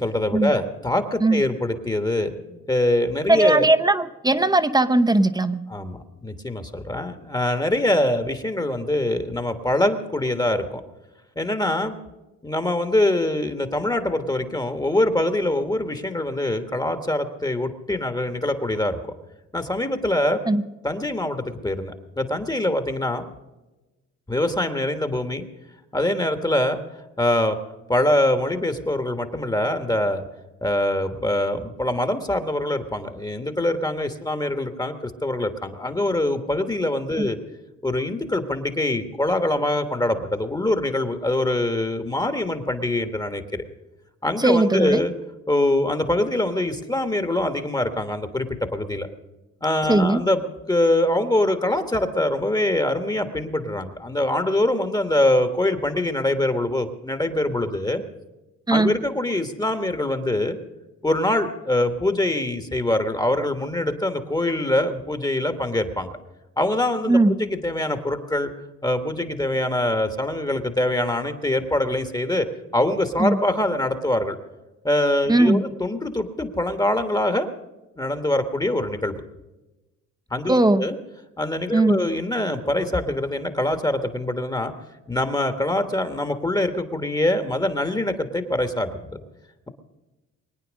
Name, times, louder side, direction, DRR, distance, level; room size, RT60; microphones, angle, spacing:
voice 1, 0.0-3.7 5.7-10.8 11.4-11.9 12.4-19.0 19.5-20.4 20.8-23.3 24.3-25.4 25.9-26.8 27.2-27.6 27.9-30.2 30.6-37.4 37.8-43.6 44.2-45.1 45.5-49.1 49.6-50.4 50.7-58.0 58.7-60.6 61.0-66.1 66.6-68.5 68.8-72.5 72.7-74.4 74.8-77.5 78.0-79.2 80.3-81.0 81.4-84.7 85.1-88.9, left 1 dB, 15° left, 8 dB, 1.3 m, -24 dB
voice 2, 3.3-5.6 20.5-20.6 37.2-37.3 44.4-45.0 49.9-50.2 58.7-58.9 67.1-67.4 73.2-73.4 75.3-75.6 80.5-80.8 81.7-82.0, right 2 dB, 15° right, 10 dB, 0.8 m, -18 dB
22.5 x 9.1 x 6.3 m, 1.1 s
cardioid pair, 90°, 30 cm